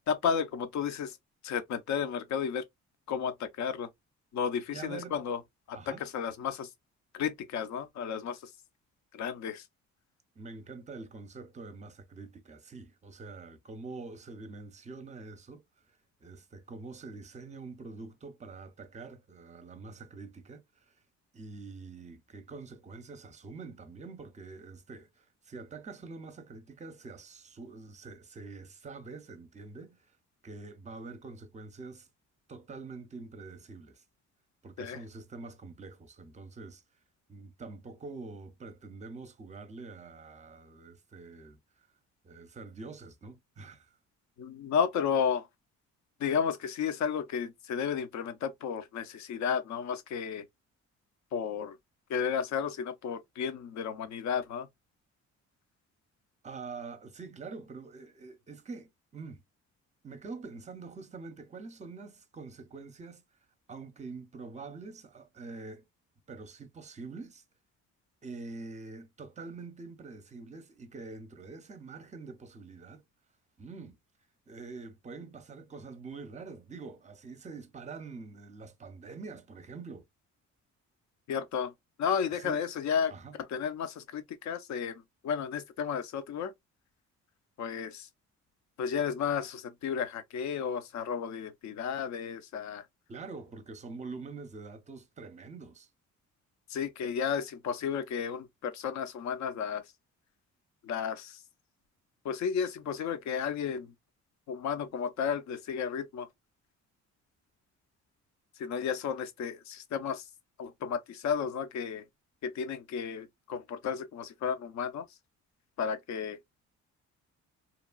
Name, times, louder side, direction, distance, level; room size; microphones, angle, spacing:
voice 1, 0.1-1.2 1.4-2.6 3.1-3.9 4.3-5.4 5.7-6.7 7.1-8.4 9.1-9.6 34.8-35.0 44.4-45.5 46.2-50.4 51.3-51.8 52.1-54.7 81.3-81.7 82.0-83.1 83.5-86.5 87.6-88.1 88.8-92.8 96.7-99.8 100.8-101.4 102.2-103.9 104.5-106.3 108.6-110.2 110.6-112.0 112.4-115.1 115.8-116.4, left 7 dB, 65° left, 0.6 m, -33 dB
voice 2, 4.7-5.2 5.7-6.1 10.4-20.9 21.3-30.2 30.4-32.1 32.5-34.0 34.6-36.8 37.3-41.9 42.2-44.0 56.4-59.4 60.0-63.2 63.7-65.8 66.3-67.4 68.2-73.0 73.6-74.0 74.5-80.1 82.3-82.7 83.1-83.4 93.1-95.9, right 4 dB, 25° right, 0.6 m, -45 dB
2.9 x 2.3 x 2.3 m
cardioid pair, 90°, 30 cm